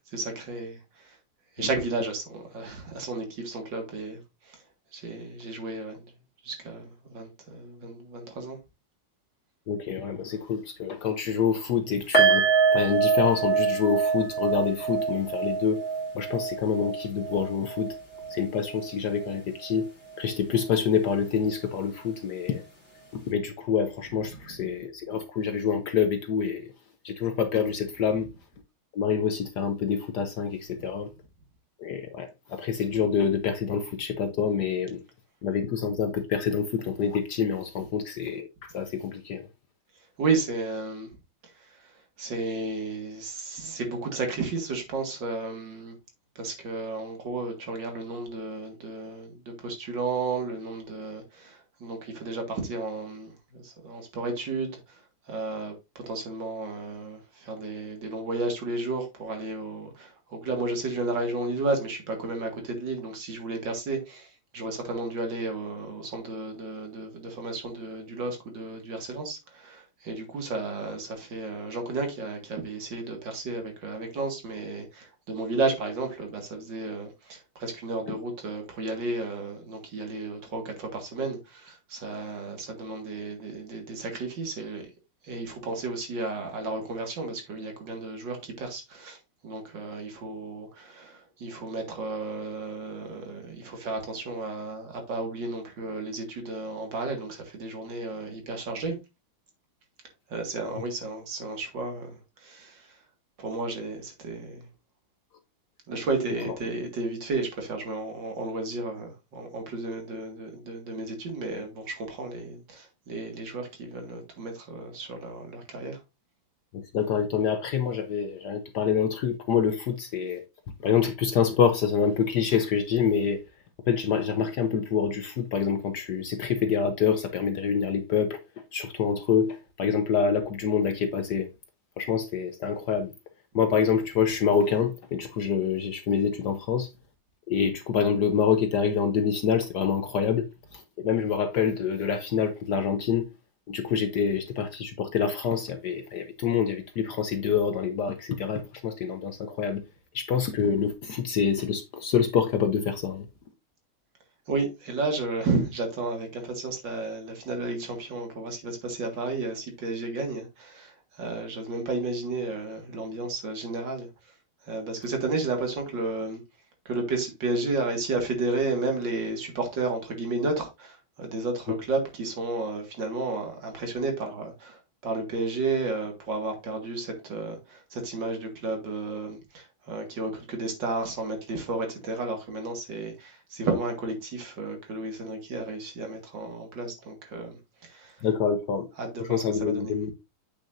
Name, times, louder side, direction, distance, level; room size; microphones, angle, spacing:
voice 1, 0.1-1.2 1.6-4.2 4.5-4.6 4.9-6.0 6.4-8.6 40.2-41.1 42.2-45.9 46.4-55.0 55.3-84.9 85.2-89.2 89.4-99.0 100.3-102.9 103.4-104.6 105.9-116.0 154.5-164.1 164.7-166.4 166.9-188.2 189.0-189.9, right 3 dB, 60° right, 2.5 m, -32 dB
voice 2, 9.7-15.8 16.1-17.9 18.3-19.9 20.2-22.6 23.1-26.7 27.0-28.3 28.9-31.1 31.8-35.0 35.4-39.4 78.1-78.2 106.5-106.6 116.7-120.4 120.8-123.4 123.9-128.4 128.7-131.5 132.0-133.1 133.5-136.9 137.5-140.4 140.7-143.3 143.7-149.8 150.1-153.3 188.2-188.9 189.2-190.1, left 7 dB, 65° left, 1.1 m, -26 dB
sound 1, 12.1-19.3 19.6-19.8 20.2-20.3, right 5 dB, 30° left, 3.1 m, -26 dB
8.3 x 6.4 x 2.6 m
omnidirectional pair, 2.3 m